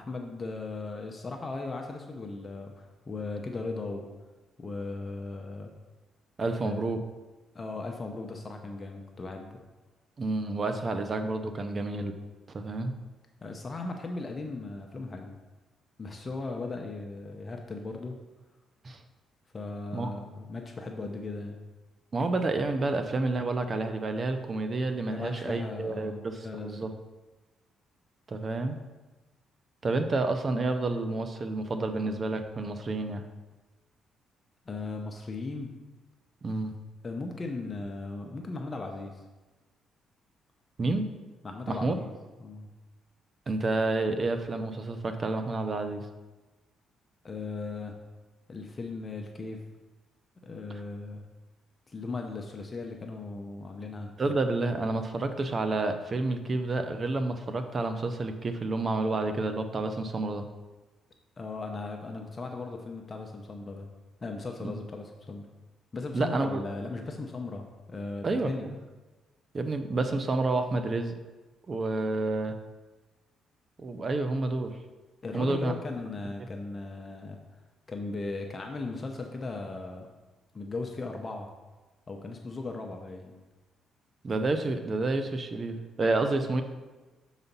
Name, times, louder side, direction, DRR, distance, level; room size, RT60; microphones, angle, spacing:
voice 1, 0.0-4.1 4.6-5.7 6.6-6.8 7.5-9.5 13.4-15.3 16.0-18.2 19.5-21.6 25.1-26.8 34.7-35.8 37.0-39.2 41.4-42.1 42.4-42.7 47.2-48.0 48.5-49.6 50.4-51.3 51.9-54.1 61.4-63.9 64.2-65.5 65.9-68.7 75.2-77.4 77.9-80.1 80.5-81.5 82.1-83.4, left 3 dB, 30° left, 3 dB, 0.7 m, -37 dB
voice 2, 6.4-7.0 10.2-12.1 12.5-12.9 18.8-19.0 19.9-20.1 22.1-26.9 28.3-28.8 29.8-33.2 36.4-36.7 40.8-41.0 41.7-42.0 43.5-46.0 54.2-60.5 64.6-64.7 66.1-66.6 68.2-68.8 69.5-71.1 71.7-72.5 73.8-74.7 75.3-75.7 84.2-86.6, right 2 dB, 35° right, 7 dB, 0.7 m, -29 dB
6.9 x 4.1 x 5.4 m, 1.2 s
cardioid pair, 90°, 0 cm